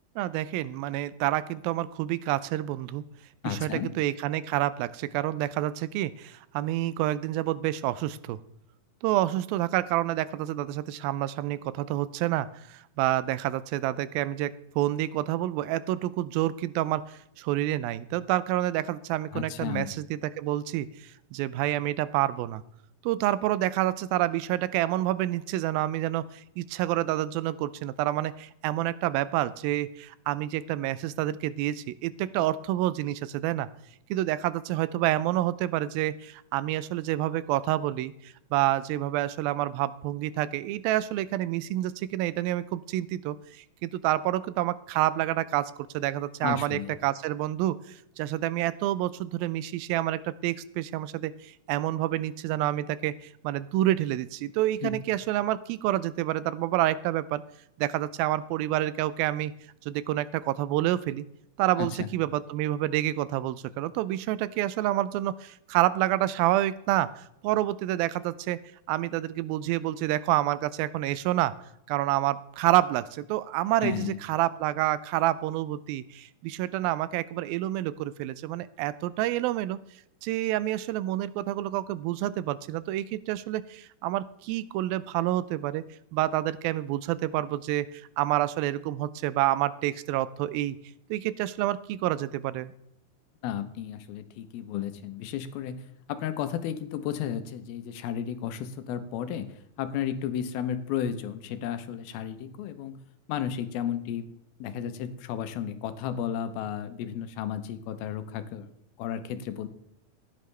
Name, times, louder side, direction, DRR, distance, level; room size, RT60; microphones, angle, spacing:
voice 1, 0.2-3.0 3.4-8.4 9.0-22.6 23.0-33.7 34.1-43.4 43.8-57.4 57.8-59.5 59.8-61.3 61.6-68.6 68.9-71.5 71.9-79.8 80.2-85.8 86.1-90.8 91.1-92.7, right 14 dB, 85° right, 16 dB, 2.4 m, -28 dB
voice 2, 3.4-3.9 19.3-19.9 32.4-32.5 46.4-46.9 54.8-55.0 61.8-62.1 73.8-74.2 93.4-103.0 103.3-104.3 104.6-108.7 109.0-109.7, left 9 dB, 90° left, 10 dB, 2.7 m, -33 dB
15.0 x 10.0 x 3.3 m, 0.79 s
omnidirectional pair, 4.2 m